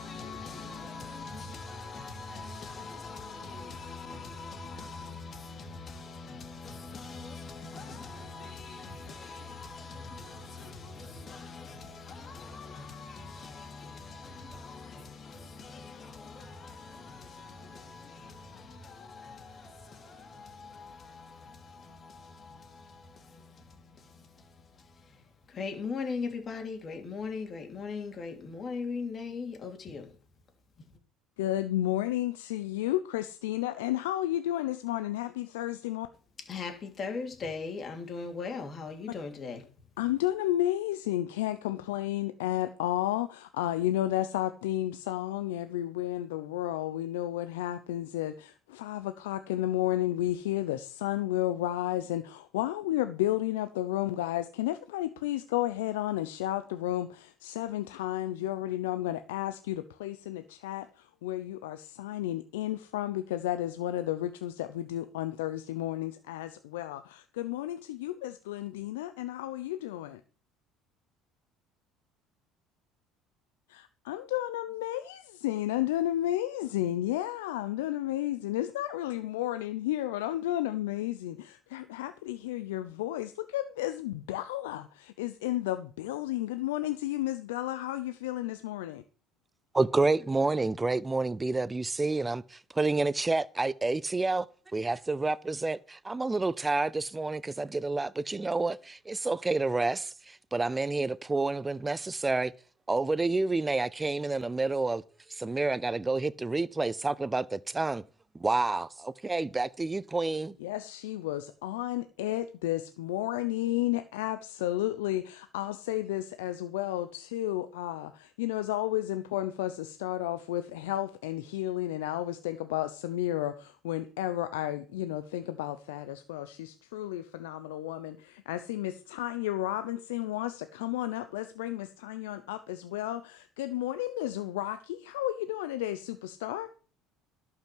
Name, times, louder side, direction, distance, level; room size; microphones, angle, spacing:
voice 1, 0.0-30.2 30.8-31.0 36.4-39.7, left 4 dB, 40° left, 3.3 m, -41 dB
voice 2, 31.4-36.1 40.0-70.2 73.7-89.0 110.6-136.7, left 14 dB, 90° left, 0.6 m, -32 dB
voice 3, 89.7-94.5 94.7-102.5 102.9-105.0 105.3-108.0 108.3-110.6, right 3 dB, 20° right, 0.7 m, -29 dB
11.5 x 5.8 x 7.8 m
supercardioid pair, 80°, 0 cm